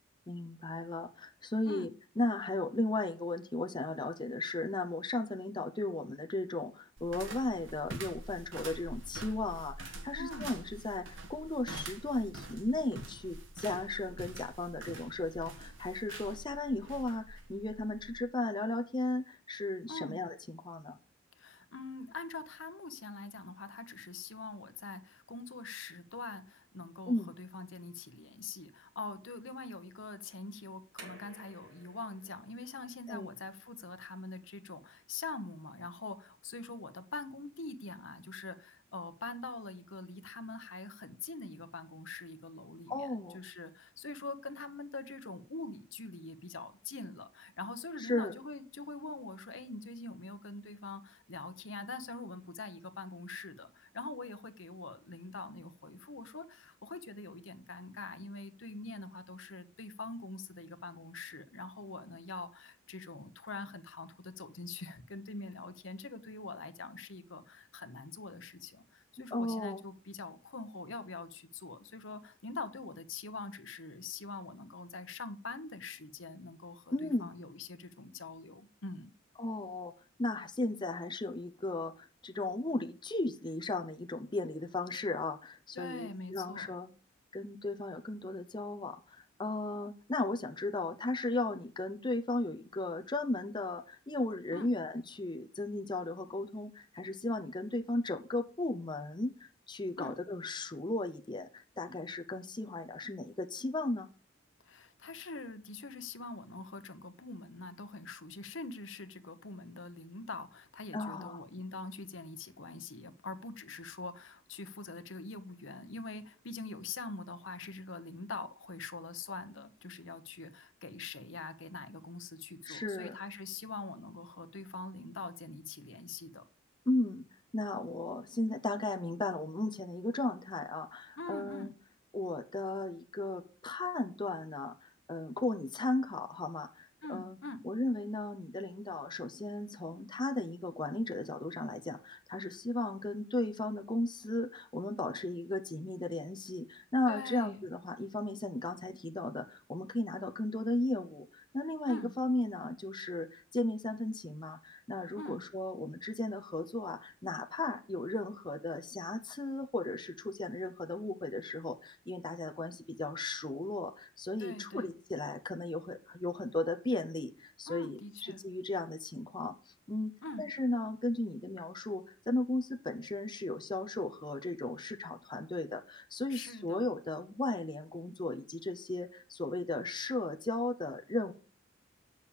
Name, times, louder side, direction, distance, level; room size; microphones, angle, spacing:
voice 1, 0.3-1.9 2.2-21.0 27.1-27.3 33.1-33.3 42.9-43.4 48.0-48.3 69.3-69.8 76.9-77.4 79.4-79.9 80.2-86.9 87.3-104.1 110.9-111.4 122.6-123.1 126.9-127.2 127.5-131.7 132.1-137.4 137.6-170.1 170.4-181.3, left 2 dB, 25° left, 0.8 m, -35 dB
sound 1, 7.0-18.2, right 2 dB, 90° right, 1.7 m, -46 dB
voice 2, 10.1-10.5 19.9-20.2 21.3-79.1 85.7-86.7 94.5-94.7 100.0-100.1 104.6-126.4 131.2-131.7 137.0-137.6 147.1-147.6 151.9-152.1 155.2-155.4 164.4-164.9 167.7-168.4 170.2-170.4 176.3-176.9, left 3 dB, 80° left, 1.0 m, -44 dB
sound 2, 30.7-37.4, right 2 dB, 70° right, 4.2 m, -58 dB
8.6 x 6.4 x 7.2 m
head